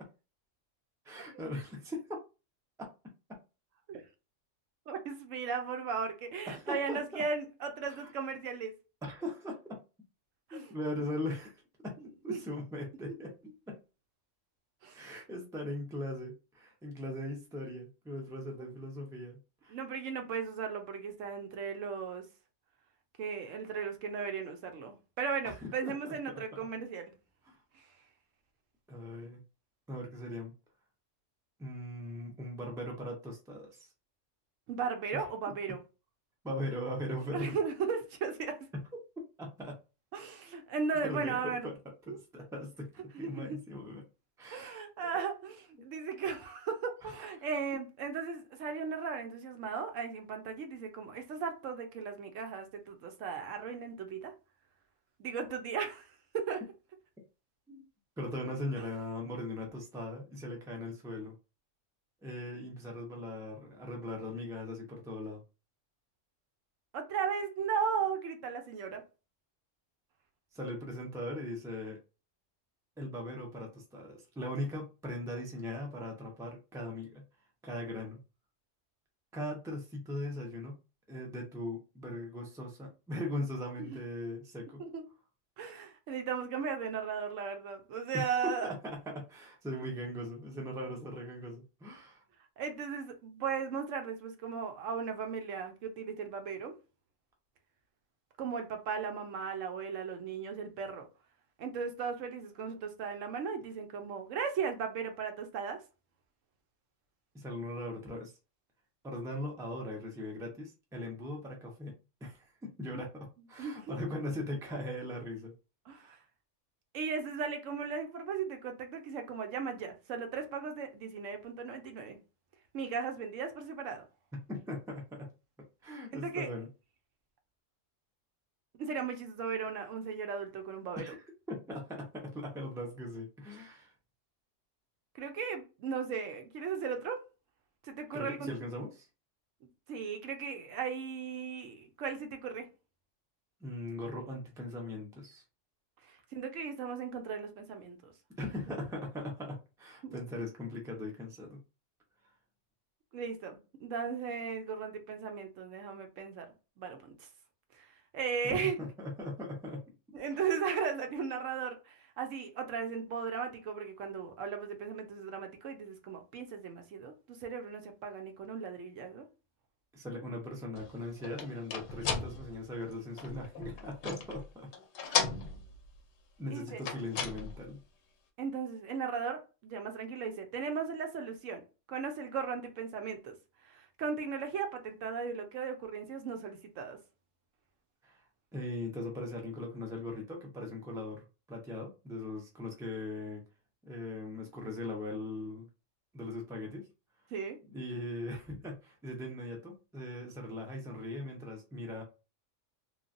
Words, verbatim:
Respira, por favor, que todavía nos quedan otros dos comerciales. Me duele su mente. Estar en clase, en clase de historia, con el profesor de filosofía. No, porque no puedes usarlo porque está entre los que, entre los que no deberían usarlo. Pero bueno, pensemos en otro comercial. A ver, a ver qué sería. Mm, un barbero para tostadas. ¿Barbero o babero? Babero, babero, pero... Yo sí así. Entonces, bueno, a ver. Para tostadas, estoy confirmadísimo, güey. Ah, dice que eh, entonces sale un narrador entusiasmado ahí en pantalla y dice como, ¿estás harto de que las migajas de tu tostada arruinen tu vida? Digo, tu día. Pero toda una señora mordiendo una tostada y se le cae en el suelo eh, y empieza a resbalar, a resbalar las migajas así por todo lado. ¡Otra vez no! Grita la señora. Sale el presentador y dice... El babero para tostadas. La única prenda diseñada para atrapar cada miga, cada grano. Cada trocito de desayuno eh, de tu vergonzosa, vergonzosamente seco. Necesitamos cambiar de narrador, la verdad. O sea... Soy muy gangoso. Ese narrador está re gangoso. Entonces, puedes mostrar después como a una familia que utilice el babero. Como el papá, la mamá, la abuela, los niños, el perro. Entonces todos felices con su tostada en la mano y dicen como, gracias, babero para tostadas. Y sale un narrador otra vez. Ordenarlo ahora y recibe gratis el embudo para café. Llorado. Para cuando se te cae de la risa. Y eso sale como la información de contacto que sea como, llama ya. Solo tres pagos de diecinueve punto noventa y nueve. Migajas vendidas por separado. Entonces que... Bueno. Sería muy chistoso ver a una, un señor adulto con un babero. La verdad es que sí. Creo que, no sé, ¿quieres hacer otro? ¿Se te ocurre algún? ¿Sí alcanzamos? Sí, creo que ahí... ¿Cuál se te ocurre? Mm, gorro antipensamientos. Siento que hoy estamos en contra de los pensamientos. Pensar es complicado y cansado. Listo. Entonces, gorro antipensamientos, déjame pensar. Varapuntos. Eh, entonces ahora salió un narrador así, otra vez en modo dramático, porque cuando hablamos de pensamientos es dramático y dices como, piensas demasiado, tu cerebro no se apaga ni con un ladrillazo. Sale una persona con ansiedad mirando trescientas pestañas abiertas en su imagen. Necesito silencio mental. Entonces el narrador, ya más tranquilo, dice, tenemos la solución, conoce el gorro antipensamientos, con tecnología patentada de bloqueo de ocurrencias no solicitadas. Y entonces aparece alguien que lo conoce el gorrito, que parece un colador plateado, de esos con los que eh, escurres el agua del, de los espaguetis. Sí. Y, y de inmediato eh, se relaja y sonríe mientras mira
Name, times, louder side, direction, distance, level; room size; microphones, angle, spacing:
voice 1, 1.0-2.0 2.8-2.9 6.4-7.2 7.9-8.0 9.0-9.8 10.5-11.5 11.8-11.9 12.2-13.3 13.7-13.8 14.9-19.8 25.4-25.6 25.8-26.1 27.4-27.6 28.9-29.4 29.9-30.5 31.6-33.9 35.1-35.8 36.4-37.6 39.4-39.8 41.0-41.8 42.1-44.0 44.4-44.8 47.0-47.1 47.4-47.5 57.7-57.8 58.2-61.3 62.2-65.4 70.5-72.0 73.0-77.2 77.6-78.2 79.3-80.8 81.1-84.8 88.1-92.2 107.3-108.3 109.0-115.5 115.9-116.1 124.3-125.3 125.6-126.7 131.0-131.2 131.5-133.9 138.1-139.1 143.6-145.4 148.4-151.6 158.4-159.9 160.3-160.5 169.9-174.7 175.0-175.3 176.4-177.8 188.0-188.2 188.5-193.4 193.8-195.7 196.1-196.9 197.7-202.0, left 1 dB, 5° right, 0.4 m, -40 dB
voice 2, 4.9-8.8 10.5-10.7 12.3-12.4 13.1-13.2 14.8-15.1 19.7-22.2 23.2-27.1 27.7-27.9 34.7-35.8 37.1-38.7 40.1-41.7 42.1-42.2 43.1-43.6 44.5-54.3 55.2-56.1 56.3-56.6 58.8-58.9 66.9-69.0 83.8-84.0 84.8-85.0 85.6-88.7 92.6-96.8 98.4-101.1 101.6-105.8 113.6-113.9 115.9-116.2 116.9-122.2 122.7-124.0 126.1-126.5 128.7-131.0 135.1-137.2 137.8-138.5 139.9-142.7 146.1-148.1 150.0-150.2 153.1-157.3 157.7-157.9 158.1-158.8 160.1-169.3 176.5-176.8 178.4-181.6 181.9-183.4 183.6-187.0 197.3-197.6, right 6 dB, 85° right, 1.0 m, -37 dB
sound 1, 170.8-174.4 174.7-176.0 176.7-177.7, left 5 dB, 70° left, 0.8 m, -36 dB
3.2 x 2.2 x 2.5 m
omnidirectional pair, 1.3 m